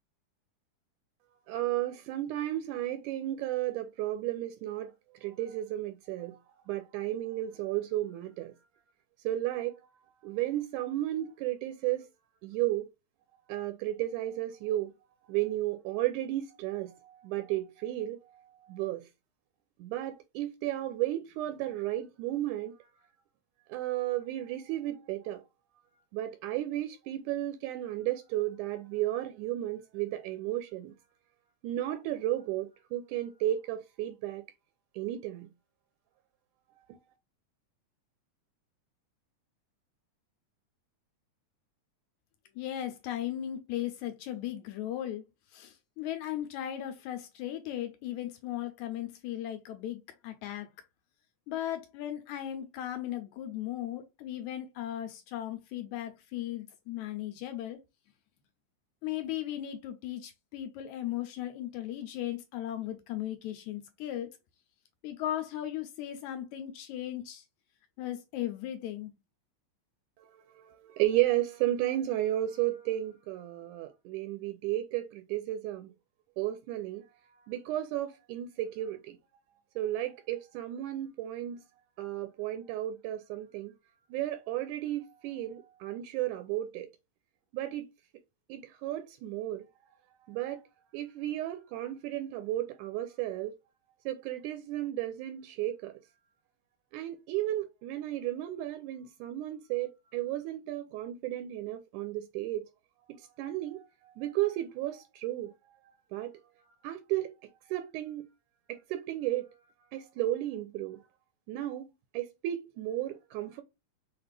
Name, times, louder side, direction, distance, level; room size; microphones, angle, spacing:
voice 1, 1.5-4.9 5.2-6.4 6.7-8.5 9.2-9.8 10.2-12.1 12.4-12.9 13.5-14.9 15.3-19.1 19.8-22.8 23.7-25.4 26.1-30.9 31.6-34.4 34.9-35.5 36.9-37.0 70.2-75.9 76.4-77.0 77.5-79.2 79.8-81.6 82.0-83.7 84.1-86.9 87.5-87.9 88.5-89.7 90.2-90.6 90.9-93.5 94.1-95.9 96.9-102.7 103.1-106.3 106.8-107.3 107.7-108.3 108.7-109.5 109.9-111.0 111.5-113.6, right 14 dB, 85° right, 1.9 m, -33 dB
voice 2, 42.6-45.2 45.5-50.7 51.5-57.8 59.0-64.3 65.0-67.4 68.0-69.1, left 12 dB, 80° left, 1.9 m, -37 dB
5.8 x 2.4 x 3.3 m
omnidirectional pair, 3.5 m